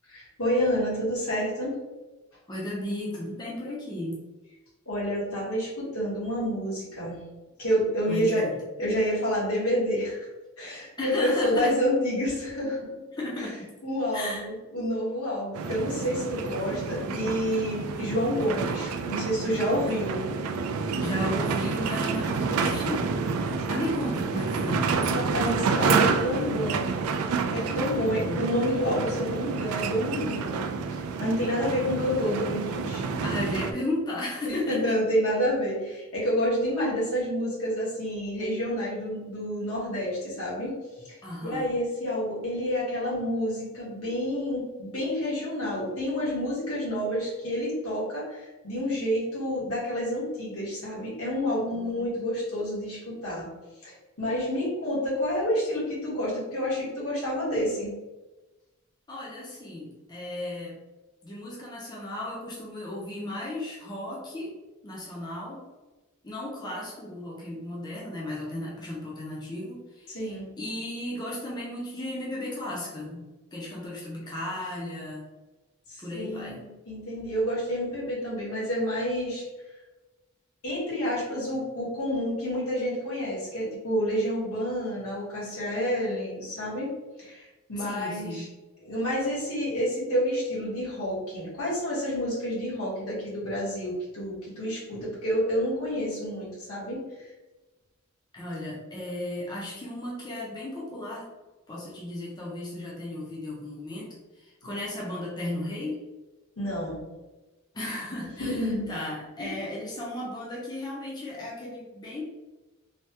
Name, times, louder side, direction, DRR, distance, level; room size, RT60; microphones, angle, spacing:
voice 1, 0.1-1.8 4.8-7.2 7.6-8.5 8.8-10.3 10.6-12.8 13.8-20.3 25.1-26.9 27.5-30.6 30.9-33.0 34.5-40.7 41.4-53.5 53.8-57.9 70.1-70.4 75.9-79.4 80.6-86.9 87.2-88.5 88.8-97.0 106.6-107.0 108.5-108.9 109.4-109.6, equal, 85° left, -6 dB, 1.4 m, -29 dB
voice 2, 2.5-4.2 8.1-8.6 11.0-11.7 13.1-13.7 14.1-14.5 21.0-23.2 23.7-24.9 28.2-28.4 33.2-35.0 41.2-41.7 51.7-52.3 59.1-60.8 61.2-64.6 64.8-65.7 66.2-75.3 76.0-76.6 87.8-88.5 98.3-101.3 101.7-106.0 107.7-112.3, left 1 dB, 20° left, -5 dB, 0.5 m, -35 dB
sound 1, 15.5-33.7, right 5 dB, 75° right, 0.3 m, -29 dB
3.2 x 2.2 x 2.8 m, 1.1 s
head